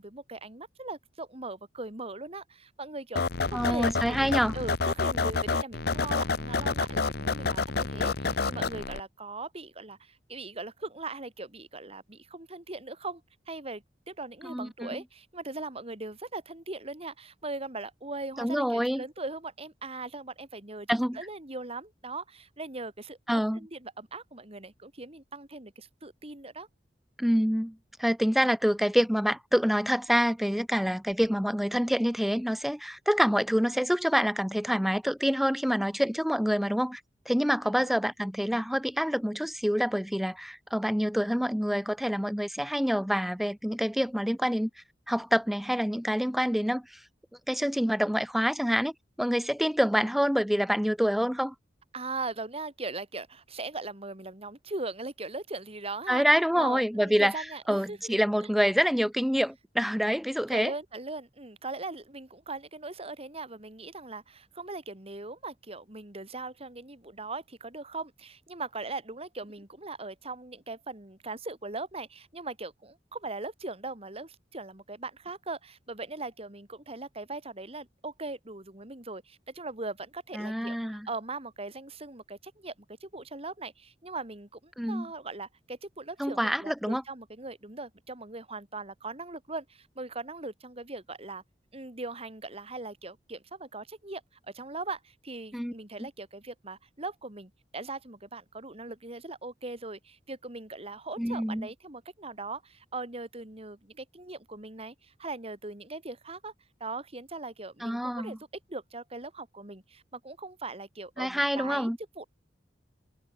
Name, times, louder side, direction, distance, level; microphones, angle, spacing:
voice 1, 0.0-3.2 3.5-4.3 4.5-13.2 13.5-20.9 21.1-23.2 23.6-26.7 37.6-38.0 51.9-56.2 56.6-58.2 60.5-82.7 83.0-91.4 91.7-94.2 94.5-106.5 106.8-108.4 108.7-111.9 112.1-112.2, right 3 dB, 35° right, 3.2 m, -40 dB
sound 1, 3.2-9.0, left 4 dB, 60° left, 1.1 m, -29 dB
voice 2, 3.5-4.5 14.4-15.0 18.4-19.0 20.9-21.2 23.3-23.6 27.2-37.0 37.3-44.7 45.1-47.0 47.5-48.9 49.2-51.5 56.1-60.7 80.3-81.1 84.8-85.1 86.2-87.0 95.5-95.7 101.2-101.7 107.8-108.4 111.2-112.0, equal, ahead, 0.5 m, -27 dB
head